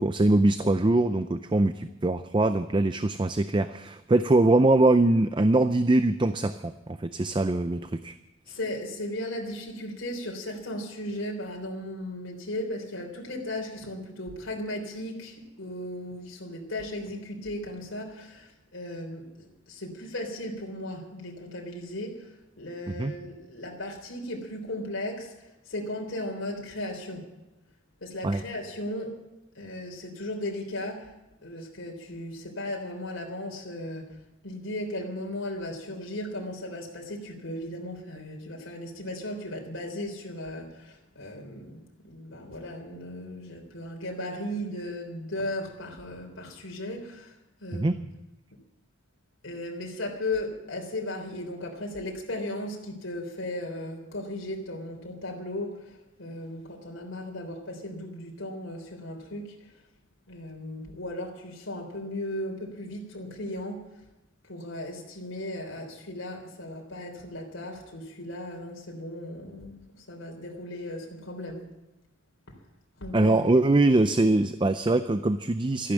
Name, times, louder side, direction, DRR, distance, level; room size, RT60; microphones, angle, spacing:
voice 1, 0.0-8.2 22.9-23.1 28.2-28.4 47.7-48.0 73.1-75.9, right 2 dB, 25° right, 11 dB, 0.5 m, -23 dB
voice 2, 8.5-27.3 28.0-29.2 29.5-31.1 31.4-34.2 34.4-47.3 47.6-48.1 49.4-59.7 60.3-63.9 64.4-71.7 72.5-72.6 73.0-73.4, left 1 dB, 70° left, 0 dB, 3.5 m, -36 dB
14.0 x 11.5 x 8.8 m, 0.97 s
head